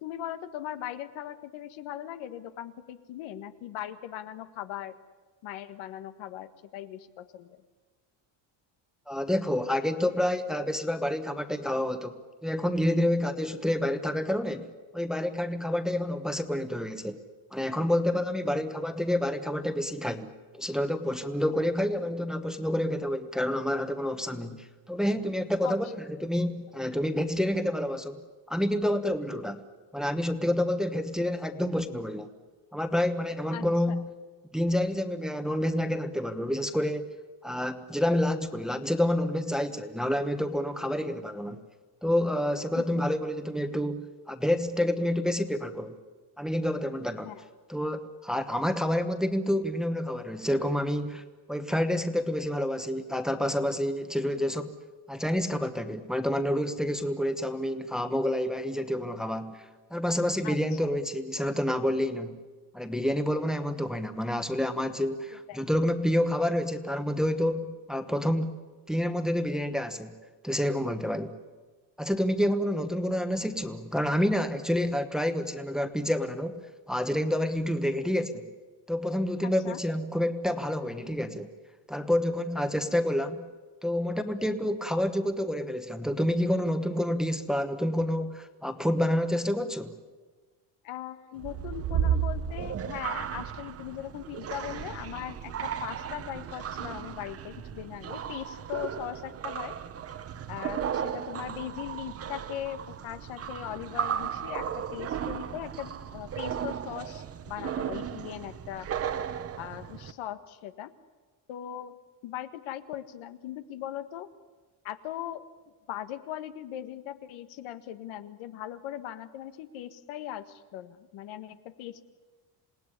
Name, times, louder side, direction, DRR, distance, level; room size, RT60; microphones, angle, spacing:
voice 1, 0.0-5.0 5.4-7.6 25.6-25.8 33.5-34.0 42.7-42.8 47.2-47.5 60.4-60.9 65.5-65.7 79.4-79.8 90.8-99.7 100.5-108.9 109.6-110.9 111.5-112.0 112.2-114.3 114.8-115.4 115.9-122.0, left 12 dB, 85° left, 10 dB, 1.8 m, -39 dB
voice 2, 9.1-17.2 17.5-20.3 20.5-29.6 29.9-32.3 32.7-34.0 34.5-37.2 37.4-41.6 42.0-46.0 46.4-47.3 47.7-51.2 51.5-54.7 55.1-59.6 59.9-62.4 62.7-68.5 68.9-70.1 70.4-71.3 72.0-78.5 78.9-81.5 81.9-83.5 83.8-89.9, left 1 dB, ahead, 8 dB, 1.1 m, -28 dB
sound 1, 91.4-110.1, right 8 dB, 30° right, 0.9 m, -35 dB
27.5 x 18.5 x 9.9 m, 1.4 s
cardioid pair, 170°, 47 cm